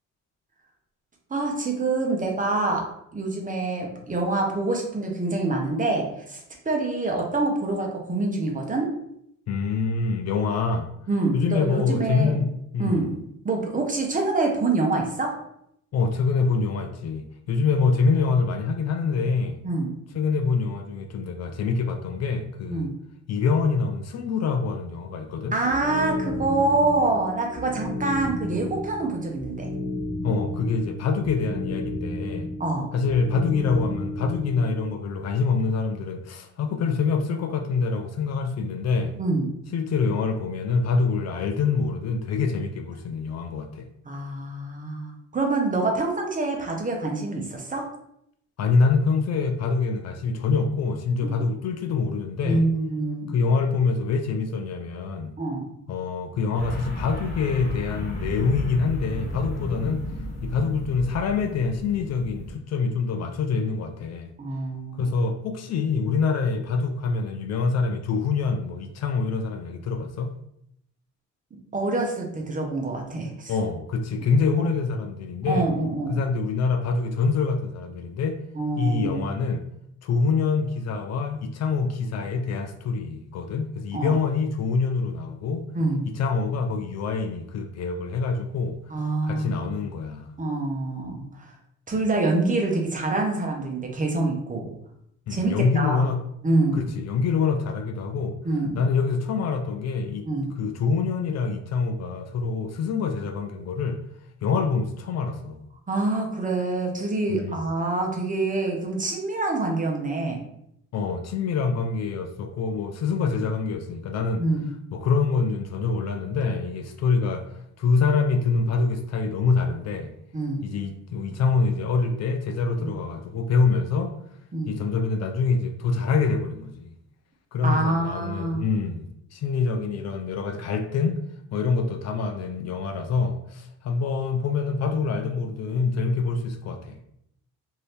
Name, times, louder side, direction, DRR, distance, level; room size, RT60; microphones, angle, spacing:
voice 1, 1.3-2.8 3.1-8.9 11.1-12.3 12.8-13.2 13.4-15.3 19.6-19.9 22.7-22.9 25.5-29.7 32.6-32.9 39.1-39.6 44.0-47.8 51.2-51.4 52.4-53.3 55.4-55.6 64.4-65.2 71.7-73.5 75.5-76.2 78.6-79.3 83.9-84.1 85.7-86.0 88.9-89.9 90.4-91.5 91.9-94.7 95.3-96.0 96.4-96.8 98.4-98.8 100.2-100.5 105.9-110.4 114.4-114.7 120.3-120.7 122.8-123.0 124.5-124.8 127.6-128.6, right 2 dB, 25° right, 1 dB, 0.8 m, -26 dB
voice 2, 9.5-10.9 11.3-13.2 15.9-19.6 20.1-22.9 23.3-25.6 30.2-32.5 32.9-39.1 39.7-43.9 48.6-52.7 53.3-55.3 55.9-60.0 60.4-64.3 65.0-70.3 73.5-75.7 76.1-78.4 78.8-79.6 80.0-85.6 86.2-88.7 89.3-90.3 95.3-96.2 96.7-98.4 98.8-100.3 100.6-104.0 104.4-105.6 107.3-107.6 110.9-114.4 114.9-117.4 117.8-120.1 120.6-124.1 124.7-126.9 127.5-131.2 131.5-137.0, left 4 dB, 60° left, 6 dB, 0.5 m, -25 dB
sound 1, 25.6-34.9, left 1 dB, ahead, 1.1 m, -33 dB
sound 2, 56.6-62.6, equal, 35° left, 0.9 m, -34 dB
2.7 x 2.6 x 3.3 m, 0.74 s
cardioid pair, 90°, 30 cm